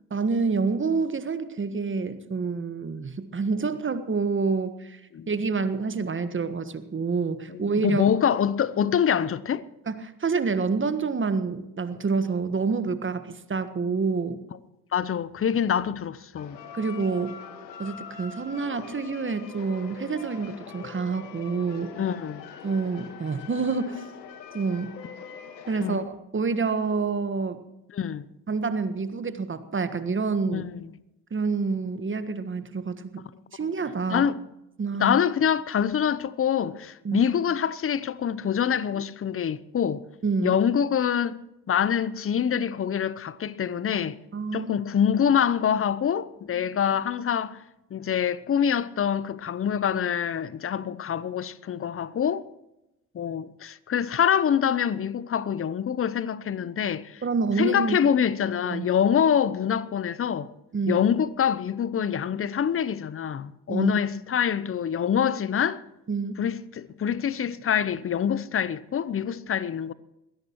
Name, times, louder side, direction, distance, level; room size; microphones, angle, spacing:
voice 1, 0.1-5.0 5.3-8.4 9.9-10.0 10.2-14.4 16.7-17.4 17.8-21.9 22.6-24.0 24.5-24.9 25.7-27.6 28.5-30.7 31.3-33.2 33.5-34.3 34.8-35.2 37.0-37.2 40.2-40.6 44.3-44.8 57.2-58.0 58.6-58.9 60.7-61.0 63.7-64.0 66.1-66.3, right 4 dB, 25° right, 1.5 m, -27 dB
voice 2, 7.5-9.6 14.9-16.6 22.0-22.5 25.8-26.0 27.9-28.3 30.5-30.9 34.1-34.4 35.0-40.0 40.4-41.3 41.7-44.2 44.5-47.6 47.9-52.4 53.1-57.2 57.6-60.5 60.9-65.8 66.4-69.9, left 8 dB, 25° left, 0.8 m, -25 dB
sound 1, 16.4-26.0, left 7 dB, 85° left, 1.4 m, -43 dB
22.5 x 17.0 x 3.1 m
hypercardioid pair, 60°, 49 cm